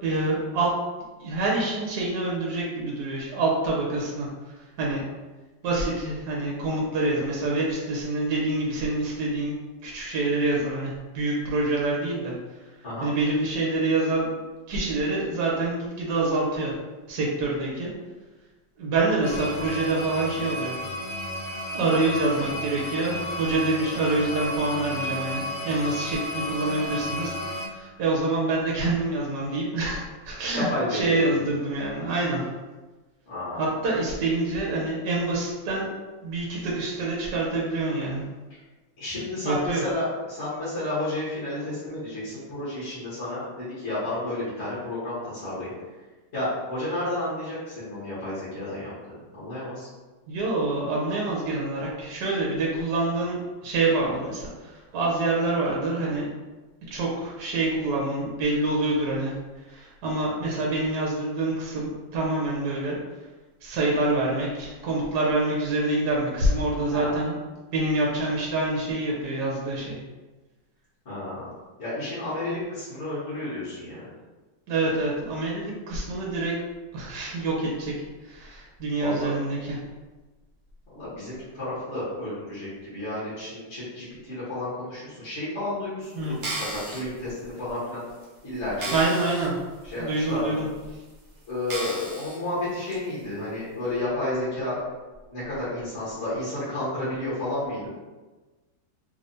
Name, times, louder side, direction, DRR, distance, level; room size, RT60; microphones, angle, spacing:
voice 1, 0.0-0.7 1.2-5.0 5.6-9.5 9.8-12.3 13.0-14.2 14.7-16.7 17.1-17.9 18.8-20.7 21.7-27.3 27.6-32.4 33.6-35.9 36.2-38.3 39.4-39.8 50.3-56.3 56.9-59.3 59.7-63.0 63.6-67.4 67.7-70.0 74.7-76.5 76.9-77.9 78.2-79.8 86.2-86.4 88.9-89.5 90.0-90.7, right 2 dB, 70° right, -3 dB, 1.3 m, -26 dB
sound 1, 19.2-27.7, equal, 90° left, 1.4 m, -33 dB
voice 2, 30.5-31.4 33.3-33.7 39.0-45.7 46.3-49.9 66.9-67.1 71.0-71.5 71.8-74.1 79.0-79.4 80.9-88.0 88.4-88.9 89.8-90.5 91.5-94.8 95.3-97.9, left 1 dB, 40° left, -12 dB, 1.5 m, -31 dB
sound 2, 86.3-87.0 87.7-87.8 88.2-88.3 88.8-89.5 89.9-90.0 90.8-90.9 91.7-92.4 92.9-93.0, right 1 dB, 55° right, 0.7 m, -34 dB
3.4 x 3.3 x 2.6 m, 1.2 s
omnidirectional pair, 2.0 m